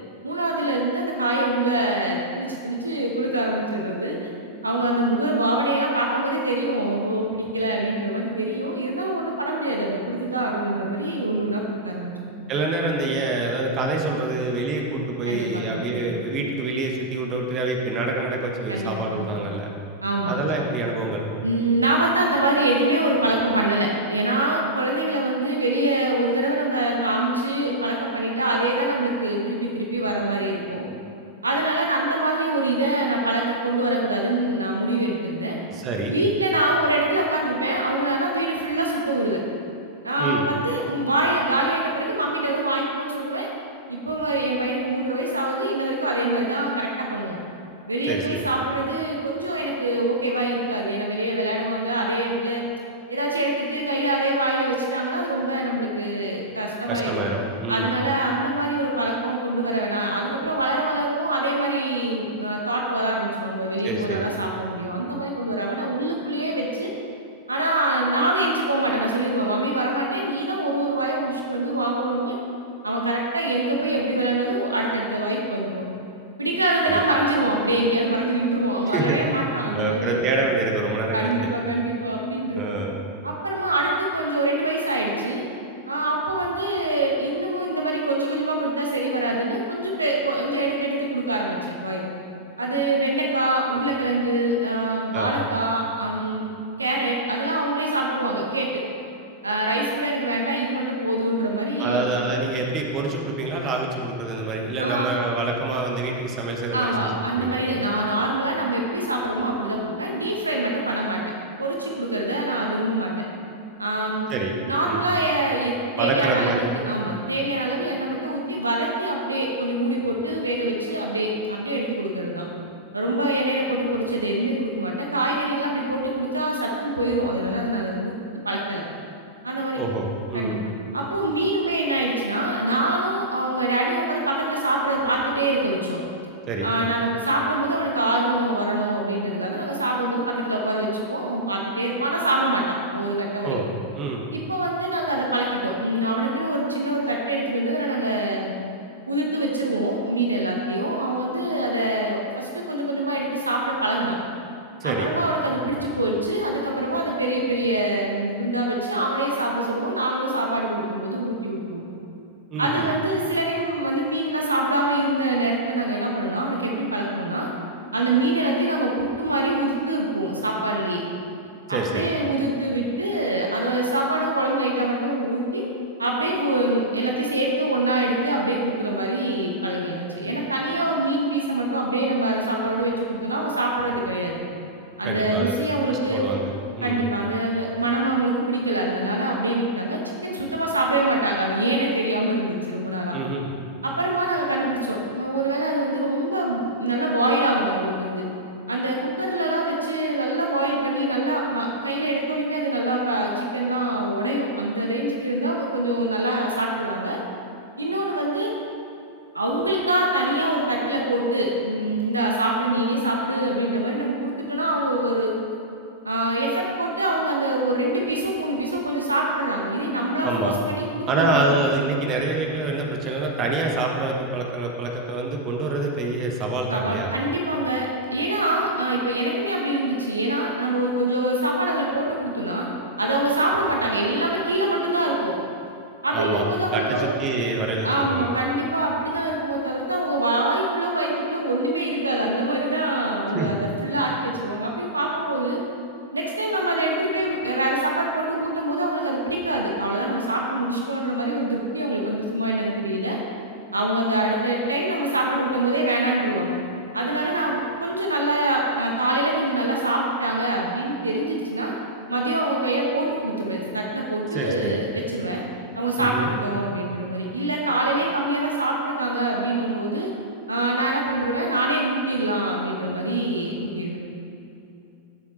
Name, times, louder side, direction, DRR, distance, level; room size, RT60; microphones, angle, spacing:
voice 1, 0.2-4.2 4.6-12.1 15.3-15.9 18.7-19.3 20.0-20.4 21.4-30.9 31.4-35.6 36.1-39.4 40.0-43.5 43.9-47.4 47.9-52.6 53.1-57.3 57.7-66.9 67.5-72.3 72.8-75.8 76.4-80.2 81.1-82.6 83.2-85.4 85.9-92.0 92.6-96.5 96.8-98.7 99.4-102.0 104.8-105.1 106.7-111.2 111.6-113.1 113.8-114.3 114.7-122.4 122.9-128.1 128.4-128.8 129.4-129.8 130.3-130.6 130.9-136.0 136.6-143.6 144.3-148.5 149.1-154.2 154.8-161.8 162.6-167.5 167.9-171.0 171.7-175.6 176.0-184.4 185.0-186.2 186.8-193.1 193.8-198.2 198.7-207.2 207.8-208.5 209.3-215.3 216.0-221.5 226.7-232.7 233.0-235.3 236.0-237.1 237.8-245.6 246.1-253.2 253.7-256.6 256.9-261.7 262.1-265.4 265.7-270.1 270.5-274.0, right 1 dB, 80° right, 0 dB, 1.1 m, -24 dB
voice 2, 12.5-19.7 20.3-21.3 35.7-36.2 40.2-40.5 48.1-48.5 56.9-57.9 63.8-64.3 76.8-76.9 78.9-79.2 79.7-81.5 82.5-83.0 95.1-95.3 101.8-107.6 114.3-114.5 114.8-115.1 116.0-116.6 129.7-130.6 136.5-136.7 143.4-143.7 143.9-144.3 154.8-155.1 162.5-162.9 171.7-172.1 185.0-185.6 185.9-187.1 193.1-193.5 220.2-220.6 221.1-227.1 236.1-238.3 243.3-243.5 264.3-264.8 266.0-266.3, right 2 dB, 35° right, 1 dB, 1.4 m, -26 dB
16.5 x 7.2 x 3.2 m, 2.8 s
figure-of-eight pair, 90°, 0 cm